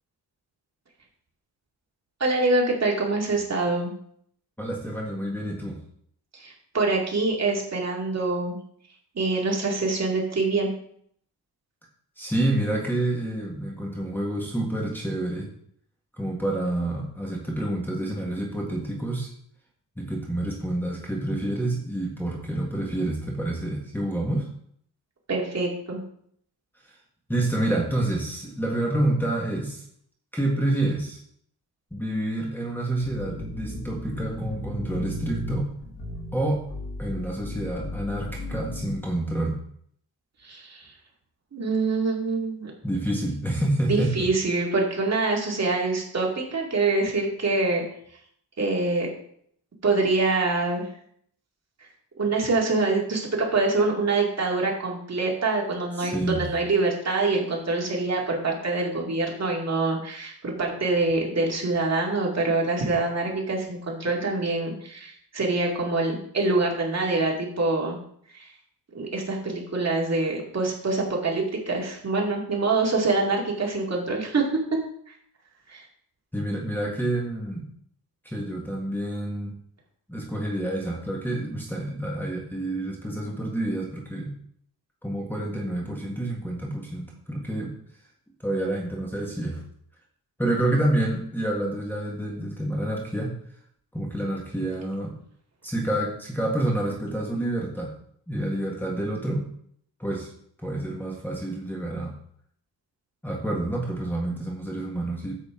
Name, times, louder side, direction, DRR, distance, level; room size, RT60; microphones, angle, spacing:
voice 1, 2.2-3.9 6.3-8.6 9.2-10.7 25.3-26.0 40.4-40.9 41.5-42.7 43.9-47.8 48.6-49.1 49.8-50.9 52.2-68.0 68.3-68.5 68.9-74.5 75.7-75.8, right 3 dB, 40° right, -1 dB, 2.3 m, -25 dB
voice 2, 4.6-5.8 12.2-15.5 16.2-19.3 20.0-24.5 26.8-26.9 27.3-29.8 30.3-31.2 31.9-35.7 36.3-36.6 37.0-39.6 42.8-44.3 56.0-56.5 76.3-77.7 78.2-79.5 80.1-84.3 85.0-87.7 88.4-89.6 90.4-93.3 93.9-95.1 95.6-97.9 98.3-99.4 100.0-100.3 100.6-102.1 103.2-105.4, right 1 dB, 5° left, -3 dB, 1.6 m, -28 dB
sound 1, 33.0-39.0, left 1 dB, 55° left, 3.9 m, -35 dB
8.7 x 7.6 x 3.7 m, 0.65 s
wide cardioid pair, 135°, 42 cm